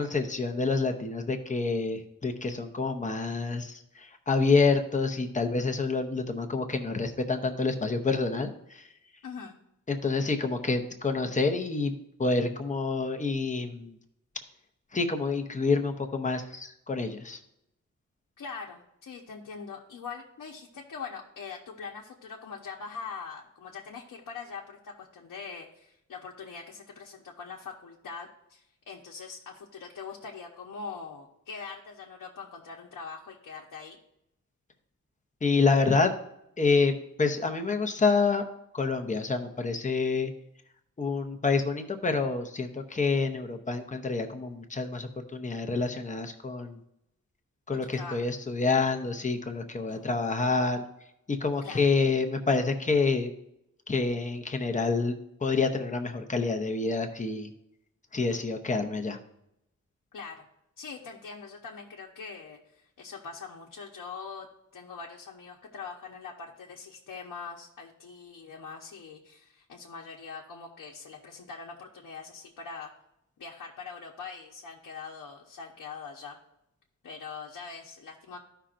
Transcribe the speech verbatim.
concepción de los latinos de que, de que son como más abiertos y tal vez eso lo, lo toman como que no respetan tanto el espacio personal. Ujú. Entonces sí, como que conocer y poder como, y, sí, como incluirme un poco más con ellos. Claro, sí, te entiendo. Igual me dijiste que, bueno, eh, tu plan a futuro, como ya vas a, como ya tienes que ir para allá por esta cuestión de la oportunidad que se te presentó con la facultad, entonces a futuro te gustaría como quedarte allá en Europa, encontrar un trabajo y quedarte ahí. Y la verdad, eh, pues a mí me gusta Colombia, o sea, me parece un país bonito, pero siento que en Europa encontraría como muchas más oportunidades relacionadas con, con Con lo tu que estoy trabajo. estudiando, sí, con lo que voy a Ujú. trabajar, y como Claro. que me parece que, que en general podría tener una mejor calidad de vida si, si decido quedarme allá. Claro, sí, te entiendo. Yo también creo que eso pasa mucho. Yo tengo varios amigos que trabajan en la parte de sistemas, I T y demás, y en su mayoría como que se les presentaron oportunidades así para viajar para Europa y se han quedado, se han quedado allá. Pero ya ves, lástima.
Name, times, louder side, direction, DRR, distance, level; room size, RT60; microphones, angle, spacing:
voice 1, 0.0-8.9 9.9-11.9 12.2-13.9 14.9-17.4 35.4-36.1 36.6-38.4 38.7-40.3 41.0-46.8 47.7-50.8 51.3-53.3 53.9-57.5 58.1-59.2, left 4 dB, 25° left, 5 dB, 0.8 m, -27 dB
voice 2, 9.2-9.6 18.4-34.0 47.7-48.2 49.9-50.1 51.6-51.8 60.1-60.5 60.8-64.5 64.7-72.9 73.4-76.4 77.0-78.4, left 5 dB, 85° left, -2 dB, 1.0 m, -42 dB
14.0 x 5.7 x 2.5 m, 0.82 s
wide cardioid pair, 170°, 32 cm